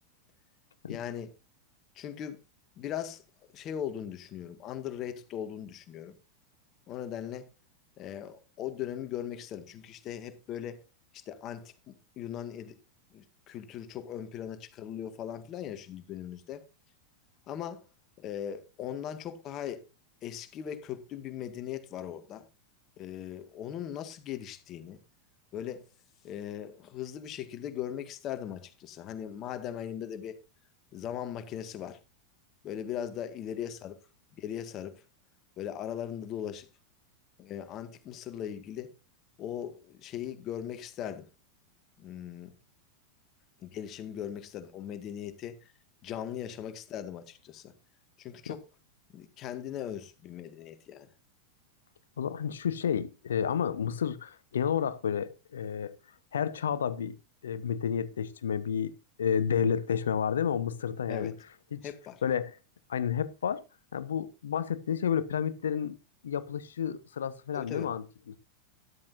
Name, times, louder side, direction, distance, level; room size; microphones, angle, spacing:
voice 1, 0.9-1.3 2.0-2.4 2.8-3.2 3.5-6.2 6.9-7.5 8.0-10.8 11.1-12.8 13.1-16.6 17.5-17.8 18.2-19.8 20.2-22.4 23.0-25.0 25.5-25.9 26.2-30.4 30.9-32.0 32.6-34.0 34.4-35.0 35.6-36.7 37.4-38.9 39.4-41.3 42.0-42.5 43.6-45.7 46.0-47.7 48.2-48.7 49.1-51.1 61.1-61.3 61.8-62.2 67.5-67.9, left 10 dB, 35° left, 2.0 m, -39 dB
voice 2, 52.2-55.9 56.3-57.1 57.4-58.9 59.2-61.3 61.7-61.8 62.2-62.6 62.9-63.6 63.9-66.0 66.2-68.4, left 8 dB, 65° left, 1.1 m, -30 dB
13.5 x 13.0 x 2.7 m
figure-of-eight pair, 90°, 0 cm